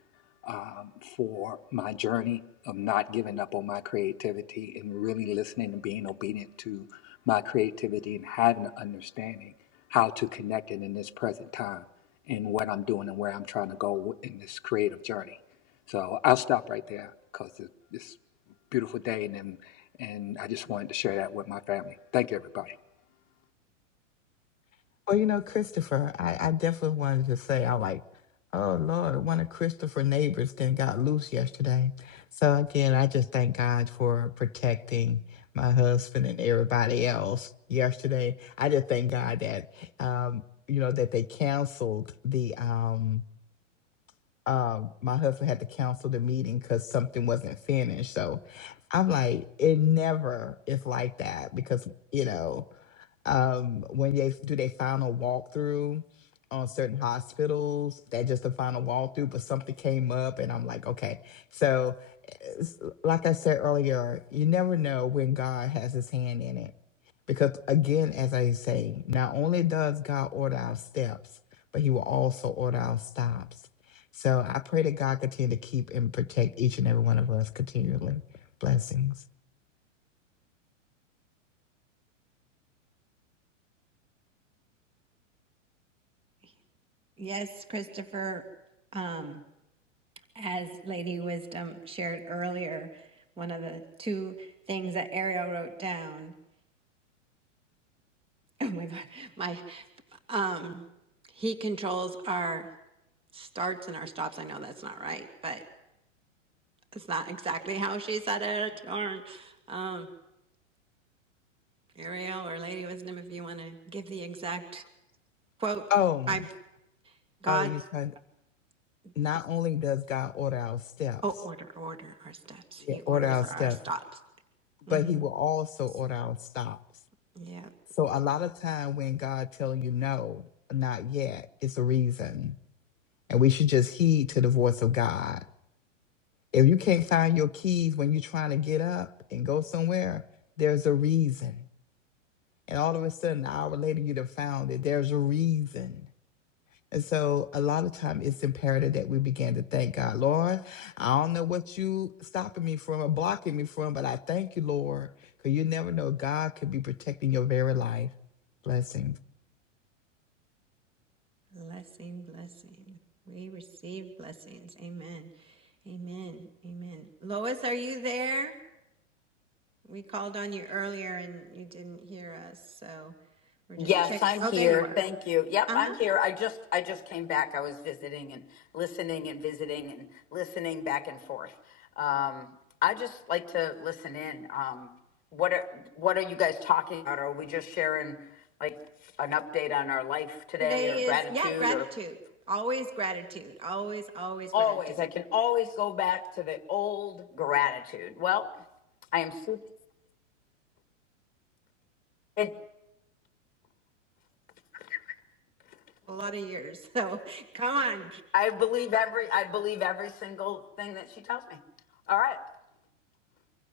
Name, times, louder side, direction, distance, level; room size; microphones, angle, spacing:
voice 1, 0.4-9.5 9.9-11.8 12.3-15.4 15.9-18.1 18.7-22.8, left 14 dB, 45° left, 1.0 m, -31 dB
voice 2, 25.1-28.0 28.5-40.4 40.7-43.2 44.5-52.6 53.0-56.0 56.5-66.7 67.3-71.2 71.7-73.5 74.1-78.2 78.6-79.2 115.9-116.4 117.5-118.1 119.2-121.2 122.8-123.8 124.9-126.8 128.0-132.6 133.3-135.4 136.5-140.2 140.6-141.6 142.7-146.1 146.9-155.1 155.4-158.1 158.6-159.2, left 10 dB, 90° left, 0.9 m, -28 dB
voice 3, 87.2-88.4 88.9-89.4 90.4-96.3 98.6-100.8 101.3-102.7 103.3-105.6 106.9-110.1 112.0-114.8 115.6-115.8 116.3-116.4 117.1-117.2 117.4-117.7 119.0-119.1 121.2-124.0 124.9-125.2 127.4-127.7 161.5-163.0 163.3-168.5 169.9-173.1 173.7-175.0 175.7-176.0 190.6-192.2 192.5-194.8 206.1-208.2, right 3 dB, 15° right, 2.0 m, -35 dB
voice 4, 173.8-178.4 178.7-181.5 182.0-182.5 182.8-184.9 185.3-188.2 188.6-188.8 189.2-191.8 194.5-198.5 199.1-199.6 202.4-202.5 204.7-205.0 208.3-211.6 212.1-212.4, left 11 dB, 20° left, 1.8 m, -29 dB
25.5 x 15.5 x 9.6 m
hypercardioid pair, 115°, 38 cm